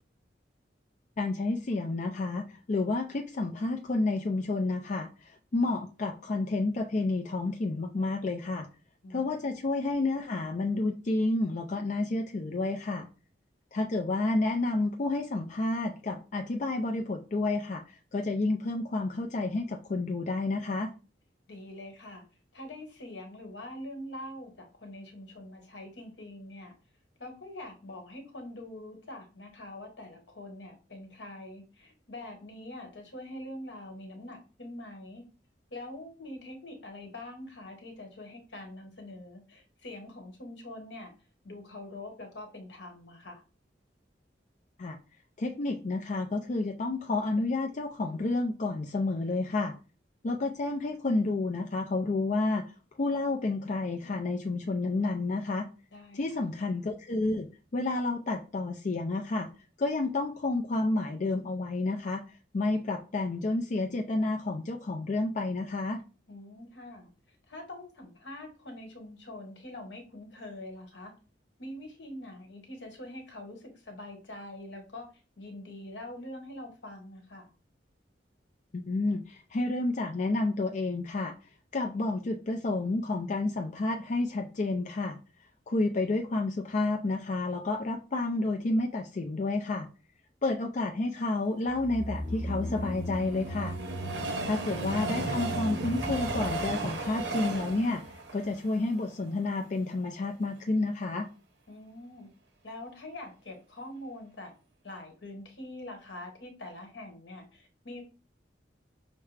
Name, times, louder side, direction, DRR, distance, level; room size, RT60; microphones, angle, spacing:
voice 1, 1.2-8.7 9.1-13.1 13.7-20.9 44.8-45.0 45.4-49.8 50.2-52.6 53.0-55.7 56.1-59.5 59.8-66.0 78.7-81.3 81.7-85.2 85.7-89.9 90.4-93.7 94.4-101.3, left 2 dB, 45° left, 2 dB, 0.4 m, -30 dB
voice 2, 9.0-9.6 21.5-22.2 22.5-26.7 27.2-35.2 35.7-41.1 41.4-43.4 55.9-56.2 66.3-71.1 71.6-75.1 75.4-77.5 94.3-94.6 101.7-102.3 102.6-104.5 104.8-108.0, left 1 dB, 75° left, 4 dB, 1.2 m, -44 dB
sound 1, 91.7-98.1 98.4-98.5, equal, 45° right, 1.4 m, -38 dB
Train, 92.3-99.6 100.1-100.2 100.4-100.5, right 2 dB, 70° right, 0.9 m, -36 dB
5.7 x 2.1 x 3.3 m, 0.34 s
head